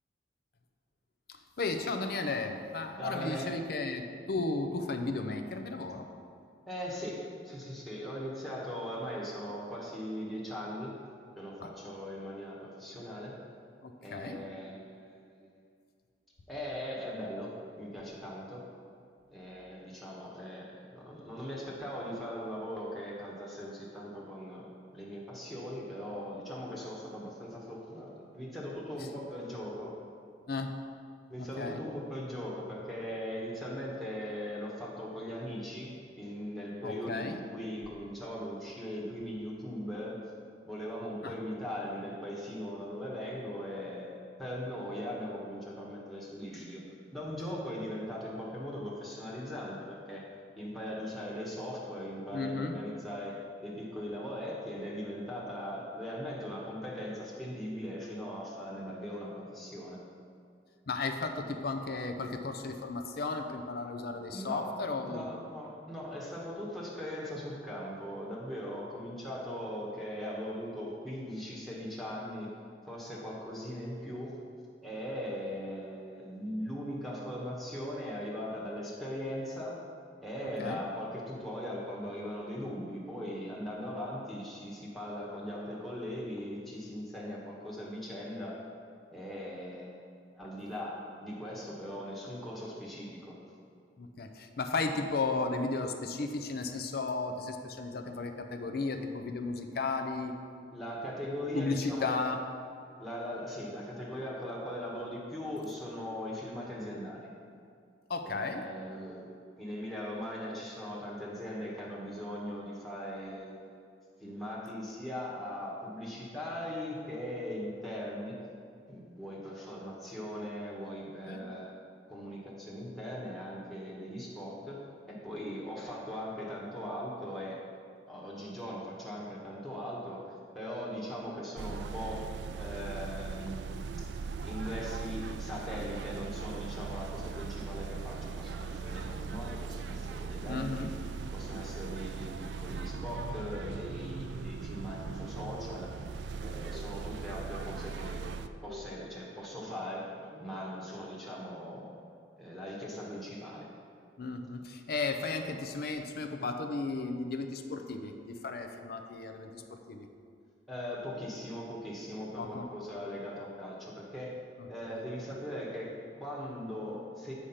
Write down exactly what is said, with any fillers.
Poi ciao Daniele, ma ora mi dicevi Daniele. che tu, tu fai il videomaker di lavoro? Eh sì, sì, sì, sì, ho iniziato, ormai sono quasi dieci anni che lo faccio in maniera professionale. Ok. Eh, è, è bello, mi piace tanto. Eh, diciamo, eh, non, non mi aspettavo di fare un lavoro che calzasse così tanto con le mie passioni, però diciamo che sono stato abbastanza fortunato. È iniziato tutto un po' per gioco. Ah, È ok. iniziato tutto un po' per gioco perché inizialmente l'ho fatto con gli amici in- nel Ok. periodo in cui cominciavano ad uscire i primi YouTuber, volevamo un po' Ah, imitarli nel paesino da dove vengo e per noia abbiamo cominciato a mettere su dei video. Da un gioco è diventato in qualche modo professionalizzante perché impari ad usare dei software, impari ad mhm. organizzare dei piccoli lavoretti ed è diventata realmente una competenza spendibile fino a farne davvero una professione. Ma hai fatto tipo anche qualche corso di formazione per imparare a usare dei No, software no, o... no, no, è stata tutta esperienza sul campo, davvero. Ho cominciato che avevo avuto quindici sedici anni, forse qualcosina in più, e l'unica formazione è arrivata dall'esperienza e Ok. da qualche tutorial quando arrivano dei dubbi. Poi andando avanti ci si parla con gli altri colleghi, ci si insegna qualcosa a vicenda e al di là di questo però nessun corso specifico. Ok. Ma fai tipo dei video specifici, nel senso ti sei specializzato in qualche categoria, tipo video musicali, La categoria, diciamo, pubblicità? la, la- sì, la categoria con la quale lavoro di più sono i filmati aziendali. Ok. Eh, in Emilia-Romagna ci sono tante aziende che hanno bisogno di fare filmati sia a pubblicitari che interni, vuoi per formazione, vuoi per Ok. eh, comunicazioni interne, anche degli spot. E poi ho fatto anche tanto altro e oggigiorno faccio anche tanto altro, però diciamo che sono un po' ehm, ingressi satellite, non sono diciamo la cosa principale che faccio, possono essere dei matrimoni, possono essere degli eventi, Mhm. possono essere dei, dei piccoli spot, dei, dei filmati su social, eh, sono tutte altre cose che posse- cioè, posso fare, ma non sono diciamo eh, la richiesta principale. Mhm. E fai anche, ti sei mai, ti sei mai occupato di, di- di eventi sportivi, di fare filmati ad eventi sportivi? Eh, pochissimo, pochissimo per Poco? una cosa legata al calcio, perché Ok. eh, devi sapere che quando sei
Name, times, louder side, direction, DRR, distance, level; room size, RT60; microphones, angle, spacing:
voice 1, 1.3-6.0 11.6-11.7 13.8-14.4 30.5-30.7 31.6-31.8 36.8-37.4 41.2-41.3 52.3-52.8 60.9-65.2 80.6-80.8 94.0-100.3 101.5-102.4 108.1-108.6 121.3-121.4 140.5-140.9 154.2-160.1 162.4-162.7 164.6-165.1, left 3 dB, 60° left, 6 dB, 0.6 m, -34 dB
voice 2, 3.0-3.6 6.7-10.9 11.4-13.4 14.0-15.5 16.5-18.6 19.3-29.9 31.3-40.2 40.7-46.8 47.1-50.2 50.6-53.4 53.6-60.0 64.3-64.7 65.0-72.5 72.9-74.3 74.8-79.8 80.2-88.6 89.1-90.0 90.3-93.4 100.7-102.2 103.0-107.3 108.2-113.7 114.2-118.4 118.9-121.7 122.1-124.8 125.1-127.6 128.0-132.3 132.6-133.7 134.4-140.9 141.3-145.9 146.4-148.2 148.6-150.1 150.4-151.9 152.4-153.7 160.7-164.4 164.7-167.3, equal, ahead, -5 dB, 1.2 m, -40 dB
sound 1, 131.6-148.5, right 5 dB, 75° right, 0.4 m, -39 dB
sound 2, 146.4-147.3 147.7-149.9 150.2-150.8, left 1 dB, 35° right, 0.8 m, -50 dB
8.3 x 5.0 x 5.7 m, 2.3 s
head